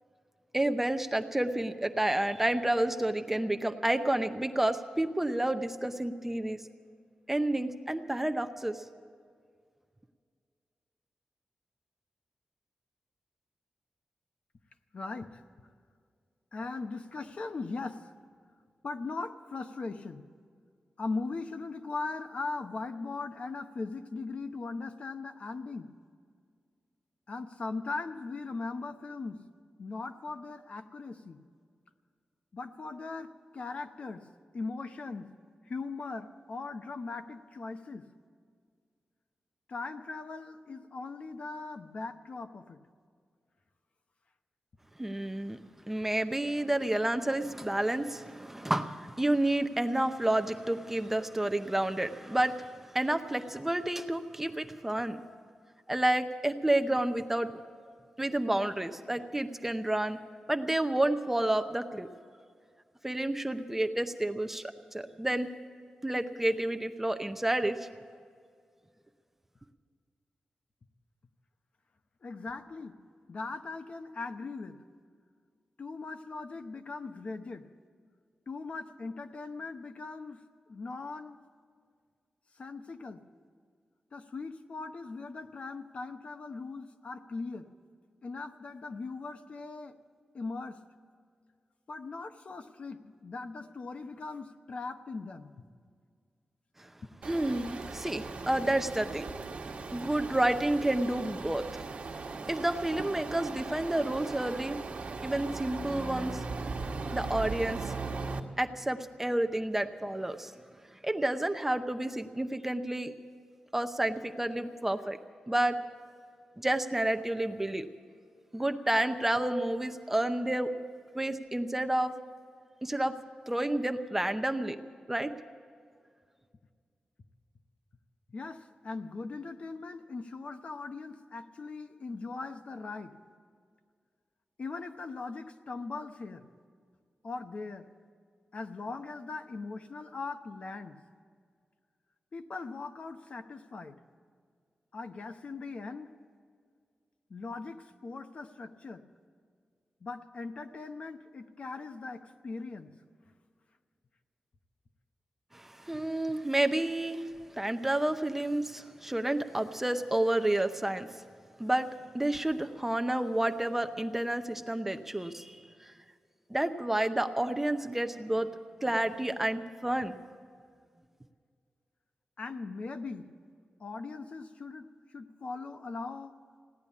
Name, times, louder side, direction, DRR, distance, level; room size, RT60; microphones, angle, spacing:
voice 1, 0.5-6.6 7.3-8.8 45.0-45.6 45.9-52.7 52.9-55.2 55.9-57.5 58.2-60.2 60.5-62.1 63.0-64.6 64.9-65.5 66.0-67.9 96.8-96.9 97.3-99.3 99.9-101.8 102.5-104.8 105.1-106.4 107.1-107.9 108.6-110.5 111.0-113.1 113.7-115.2 115.5-115.8 116.6-117.9 118.5-120.7 121.1-122.1 122.8-123.2 123.5-124.8 125.1-125.3 155.5-157.3 157.5-161.1 161.6-161.9 162.1-165.9 166.5-168.5 168.8-170.1, right 1 dB, 10° right, 7 dB, 0.7 m, -30 dB
voice 2, 14.9-15.7 16.5-18.1 18.8-20.3 21.0-25.9 27.3-29.5 29.8-31.4 32.5-35.3 35.6-38.1 39.7-42.8 46.7-46.9 72.2-73.0 73.3-74.8 75.8-77.7 78.5-80.4 80.7-81.4 82.5-83.2 84.1-87.7 88.2-90.0 90.3-90.8 91.9-95.5 128.3-133.2 134.6-136.5 137.2-137.9 138.5-141.0 142.3-144.0 144.9-146.1 147.3-149.1 150.0-152.9 172.4-173.3 173.8-174.9 175.1-176.3, left 3 dB, 50° left, 7 dB, 0.9 m, -39 dB
sound 1, 97.2-108.4, right 3 dB, 60° right, 1.3 m, -38 dB
16.5 x 10.5 x 8.4 m, 2.1 s
wide cardioid pair, 135°, 3 cm